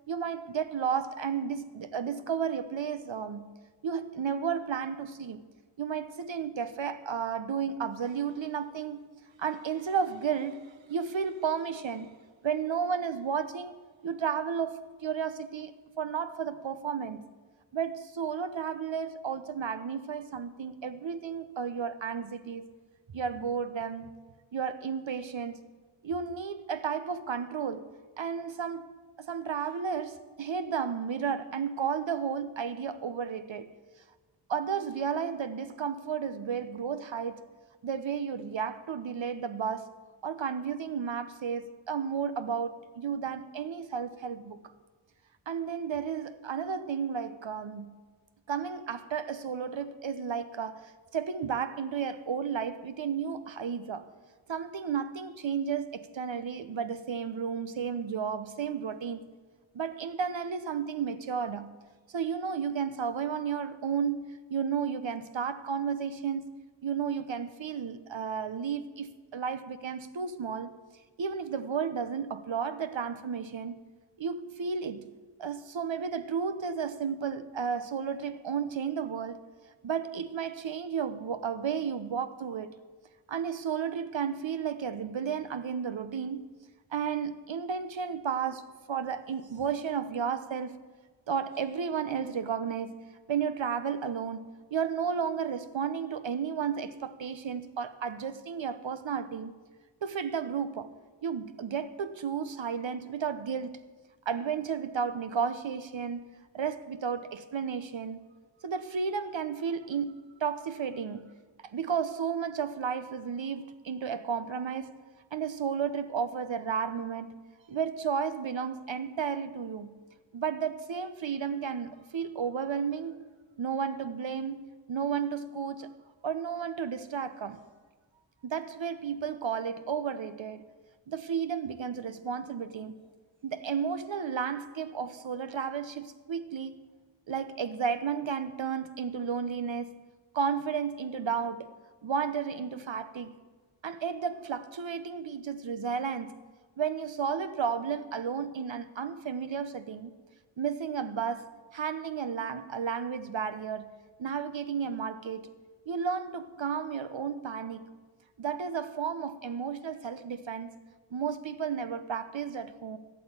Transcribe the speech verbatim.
You might get lost and dis- uh, discover a place um, you never planned to see. You might sit in cafe uh, doing absolutely nothing, and instead of guilt, you feel permission. When no one is watching, you travel of curiosity for not for the performance. But solo travelers also magnify something, everything, uh, your anxieties, your boredom, your impatience. You need a type of control, and some some travelers hate the mirror and call the whole idea overrated. Others realize that discomfort is where growth hides. The way you react to delayed the bus or confusing map says uh, more about you than any self-help book. And then there is another thing like um, coming after a solo trip is like uh, stepping back into your old life with a new eyes. Something nothing changes externally, but the same room, same job, same routines, but internally something matured. So you know you can survive on your own. You know you can start conversations. You know you can feel uh, leave if life becomes too small. Even if the world doesn't applaud the transformation, you feel it. Uh, so maybe the truth is a simple uh, solo trip won't change the world, but it might change your wa- uh, way you walk through it. And a solo trip can feel like a rebellion against the routine, and intention pass for the in- version of yourself thought everyone else recognize. When you travel alone, you are no longer responding to anyone's expectations or adjusting your personality to fit the group. You g- get to choose silence without guilt, adventure without negotiation, rest without explanation. So that freedom can feel intoxicating because so much of life is lived into a compromise, and a solo trip offers a rare moment where choice belongs entirely to you. But that same freedom can feel overwhelming, no one to blame, no one to scooch, or no one to distract. That's where people call it overrated. The freedom becomes a responsibility. The emotional landscape of solo travel shifts quickly, like excitement can turn into loneliness, confidence into doubt, wonder into fatigue, and yet the fluctuating teaches resilience. When you solve a problem alone in an unfamiliar setting, missing a bus, handling a, lang- a language barrier, navigating a market, you learn to calm your own panic. That is a form of emotional self defense most people never practiced at home.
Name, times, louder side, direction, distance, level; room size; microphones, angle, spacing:
voice 1, 0.1-3.6 3.8-5.4 5.8-9.0 9.4-12.1 12.4-13.8 14.0-15.7 16.0-17.3 17.7-22.7 23.1-24.2 24.5-25.6 26.0-27.8 28.2-28.9 29.2-33.7 34.5-37.4 37.8-39.9 40.2-44.6 45.5-48.0 48.5-54.1 54.5-59.2 59.7-61.8 62.1-66.5 66.8-70.7 71.2-73.8 74.2-75.1 75.4-79.4 79.8-82.8 83.3-86.5 86.9-90.8 91.3-99.5 100.0-100.9 101.2-103.8 104.3-108.2 108.6-111.3 111.7-115.0 115.3-117.4 117.7-120.0 120.3-123.2 123.6-125.9 126.2-127.6 128.4-130.7 131.1-133.0 133.4-136.8 137.3-140.0 140.3-141.7 142.0-143.3 143.8-146.4 146.8-150.1 150.6-153.9 154.2-155.5 155.9-157.9 158.4-160.8 161.1-163.0, right 7 dB, 70° right, 0.9 m, -33 dB
12.0 x 8.5 x 8.3 m
wide cardioid pair, 50°, 48 cm